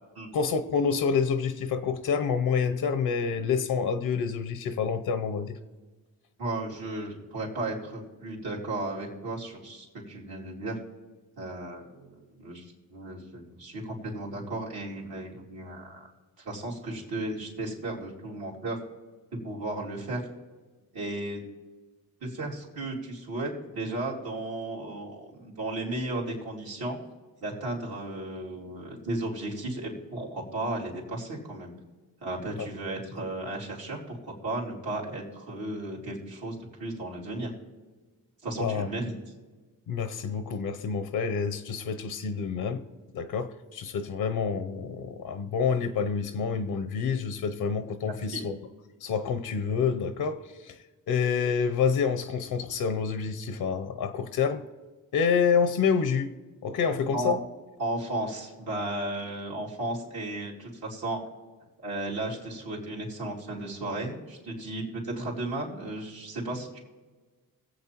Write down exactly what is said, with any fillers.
Hmm. Concentrons-nous sur les objectifs à court terme, à moyen terme, et laissons à Dieu les objectifs à long terme, on va dire. Moi, je ne pourrais pas être plus d'accord avec toi sur ce que tu viens de dire. Euh, je, je- je suis complètement d'accord et, et, euh, de toute façon, ce que je te, je t'espère de tout mon cœur, c'est pouvoir le faire et de faire ce que tu souhaites déjà dans, dans les meilleures des conditions d'atteindre euh, tes objectifs et pourquoi pas les dépasser quand même. Ah ben, tu veux être euh, un chercheur, pourquoi pas ne pas être euh, quelque chose de plus dans l'avenir. De toute façon, tu le Bah, mérites. merci beaucoup, merci mon frère, et je te souhaite aussi de même, d'accord? Je te souhaite vraiment un bon épanouissement, une bonne vie. Je souhaite vraiment que ton fils Merci. soit, soit comme tu veux, d'accord? Et vas-y, on se concentre sur nos objectifs à, à court terme et on se met au jus. Ok, on fait comme ça? En, enfance, ben, enfance et de toute façon, euh, là, je te souhaite une excellente fin de soirée. Je te dis peut-être à demain. Euh, je sais pas si tu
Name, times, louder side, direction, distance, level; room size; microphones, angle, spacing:
voice 1, 0.3-5.6 38.6-38.9 39.9-42.8 43.1-48.5 49.0-50.7 51.1-54.6 55.1-56.3 56.6-57.4, left 6 dB, 80° left, 0.7 m, -28 dB
voice 2, 6.4-10.8 11.4-16.1 16.4-18.8 19.3-20.2 20.9-21.4 22.2-27.0 27.4-31.7 32.2-37.5 38.4-39.1 48.3-48.4 57.1-57.4 57.8-61.2 61.8-66.8, right 2 dB, 75° right, 2.8 m, -34 dB
21.0 x 8.0 x 3.0 m
cardioid pair, 60°, 37 cm